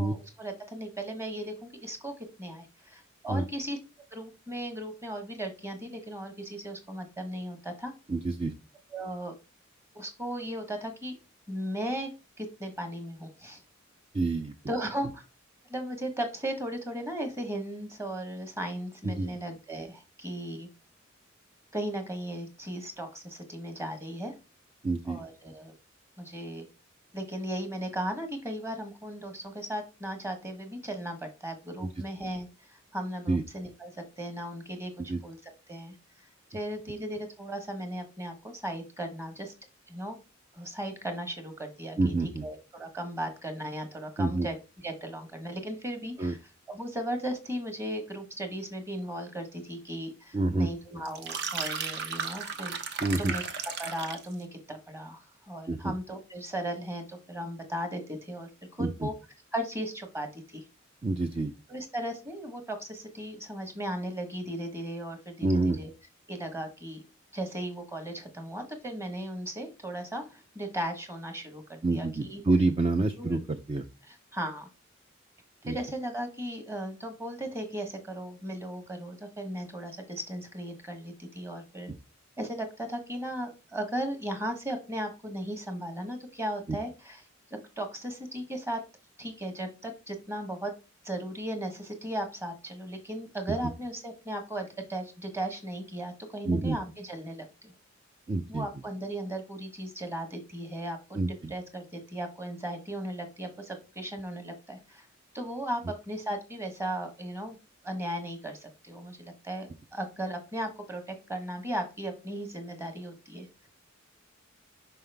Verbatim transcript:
उसको रहता था नहीं पहले मैं ये देखूँ कि इसको कितने आए और हुँ। किसी ग्रुप में ग्रुप में और भी लड़कियाँ थी लेकिन और किसी से उसको मतलब नहीं होता था। जी, जी। अ, उसको ये होता था कि मैं कितने पानी में हूँ। जी, तो बिल्कुल। मतलब मुझे तब से थोड़े-थोड़े ना ऐसे हिंट्स और साइन्स हुँ, हुँ। मिलने लग गए कि कहीं न कहीं ये चीज़ टॉक्सिसिटी में जा रही है जी। और अ, मुझे लेकिन यही मैंने कहा ना कि कई बार हमको उन दोस्तों के साथ ना चाहते हुए भी चलना पड़ता है। ग्रुप जी, में हैं, हम ना ग्रुप जी, से निकल सकते हैं, ना उनके लिए कुछ जी, बोल सकते हैं। फिर जी। धीरे-धीरे थोड़ा-सा मैंने अपने आप को साइड करना जस्ट यू नो साइड करना शुरू कर दिया हुँ, कि हुँ, ठीक हुँ। है, थोड़ा कम बात करना है या थोड़ा हुँ, कम हुँ। गेट गेट अलोंग करना है। लेकिन फिर भी राइट। वो ज़बरदस्ती मुझे ग्रुप स्टडीज़ में भी इन्वॉल्व करती थी कि हुँ, हुँ। नहीं तुम आओ और यू नो फिर हुँ, हुँ। तुमने कितना पढ़ा, तुमने कितना पढ़ा और हुँ, हुँ। हम तो फिर सरल हैं तो फिर हम बता देते थे और फिर हुँ, खुद हुँ। वो हर चीज़ छुपाती थी। जी, जी। तो इस तरह से वो टॉक्सिसिटी समझ में आने लगी धीरे-धीरे और फिर हुँ, धीरे-धीरे हुँ। ये लगा कि जैसे ही वो कॉलेज खत्म हुआ तो फिर मैंने उनसे थोड़ा-सा डिटैच होना शुरू कर दिया जी, जी। कि दूरी बनाना शुरू कर दिया। हाँ। फिर जी। ऐसे लगा कि अ, तो बोलते थे कि ऐसे करो, मिलो, करो, तो फिर मैं थोड़ा-सा डिस्टेंस क्रिएट कर लेती थी और फिर ऐसे लगता था कि ना अगर यहाँ से अपने आप को नहीं सँभाला ना तो क्या होता है, जब टॉक्सिसिटी के साथ ठीक है, जब तक जितना बहुत ज़रूरी है नेसेसिटी है आप साथ चलो, लेकिन हुँ, अगर हुँ। आपने उससे अपने आप को अट अटैच डिटैच नहीं किया तो कहीं न हुँ, कहीं आप हुँ। ही जलने लगते हो। वो जी, जी। आपको अंदर ही अंदर पूरी चीज़ जला देती है, आपको जी। डिप्रेस कर देती है, आपको एंग्ज़ायटी होने लगती है, आपको सफोकेशन होने लगता है। तो वो आप हुँ, अपने साथ भी वैसा यू नो अन्याय नहीं कर सकते हो। मुझे लगता है अगर अपने आप को प्रोटेक्ट करना भी आपकी अपनी ही ज़िम्मेदारी होती है।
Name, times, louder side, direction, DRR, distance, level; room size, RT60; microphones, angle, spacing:
voice 1, 0.0-3.8 4.1-7.9 8.9-9.4 9.9-11.2 11.5-12.1 12.4-13.6 14.7-15.2 15.7-20.7 21.7-24.3 25.0-25.7 26.2-26.7 27.1-39.5 39.9-40.2 40.5-42.1 42.4-44.6 44.8-46.4 46.7-52.8 53.2-53.4 53.8-59.1 59.5-60.6 61.7-65.9 66.3-67.0 67.3-72.4 73.2-73.4 74.1-74.7 75.6-81.9 82.4-87.2 87.8-88.8 89.2-90.7 91.0-97.7 98.5-101.2 101.5-105.1 105.3-107.6 107.8-113.5, right 1 dB, 15° right, 6 dB, 1.2 m, -36 dB
voice 2, 8.1-8.5 14.1-14.6 19.0-19.4 24.8-25.2 31.8-31.9 33.3-33.4 35.1-35.2 42.0-42.5 44.2-44.5 46.2-46.3 50.3-50.7 53.0-53.3 55.7-55.9 58.8-59.1 61.0-61.5 65.4-65.8 71.8-73.9 75.6-75.8 86.7-86.8 96.4-96.8 98.3-98.7 101.1-101.5, right 2 dB, 30° right, 7 dB, 0.4 m, -28 dB
sound 1, 51.0-54.3, right 5 dB, 55° right, 0.9 m, -35 dB
5.6 x 5.5 x 3.4 m, 0.30 s
head